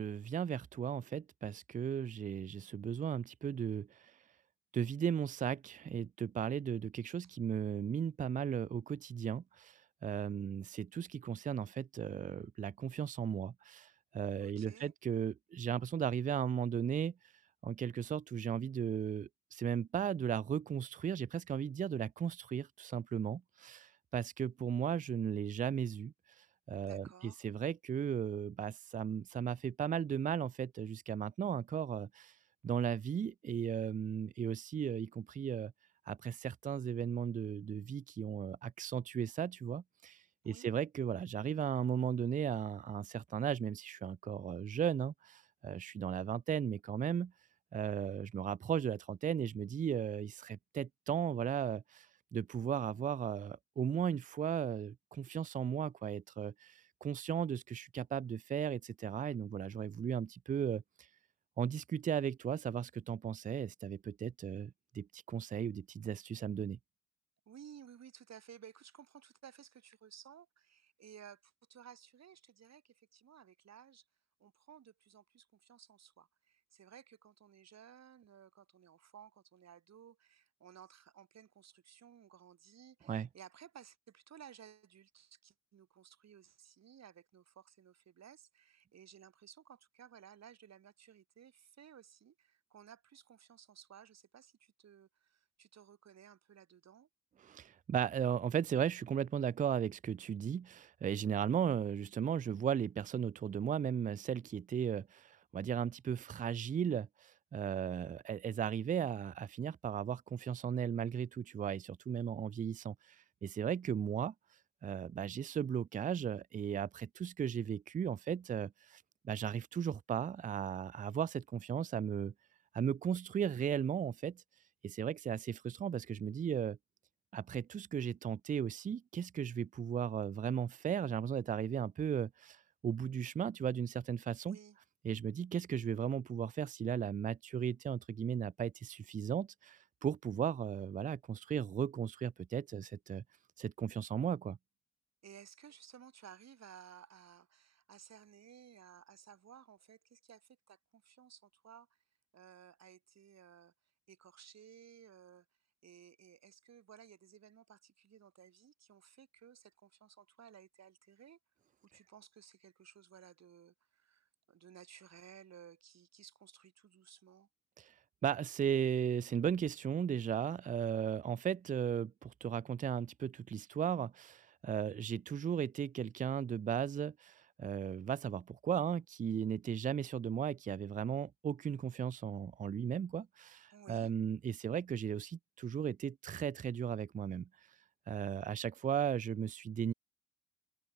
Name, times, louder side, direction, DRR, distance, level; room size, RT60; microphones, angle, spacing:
voice 1, 0.0-3.9 4.7-9.7 10.0-17.1 17.6-26.1 26.7-32.3 32.6-35.7 36.1-40.2 40.4-47.3 47.7-52.1 52.3-56.7 57.0-60.8 61.6-66.8 83.1-83.3 97.4-112.9 113.4-114.3 114.8-122.3 122.7-124.4 124.8-126.8 127.3-134.6 135.0-143.2 143.6-144.6 167.8-167.9 168.2-187.5 188.1-189.9, right 8 dB, 25° right, 0.4 m, -36 dB
voice 2, 14.4-14.9 26.8-27.5 40.4-40.7 67.5-74.0 74.4-97.1 134.5-134.8 145.2-151.9 152.3-153.7 154.1-155.5 155.8-161.4 161.9-167.5 183.7-184.1, right 9 dB, 60° right, 6.5 m, -57 dB
open air
cardioid pair, 90°, 30 cm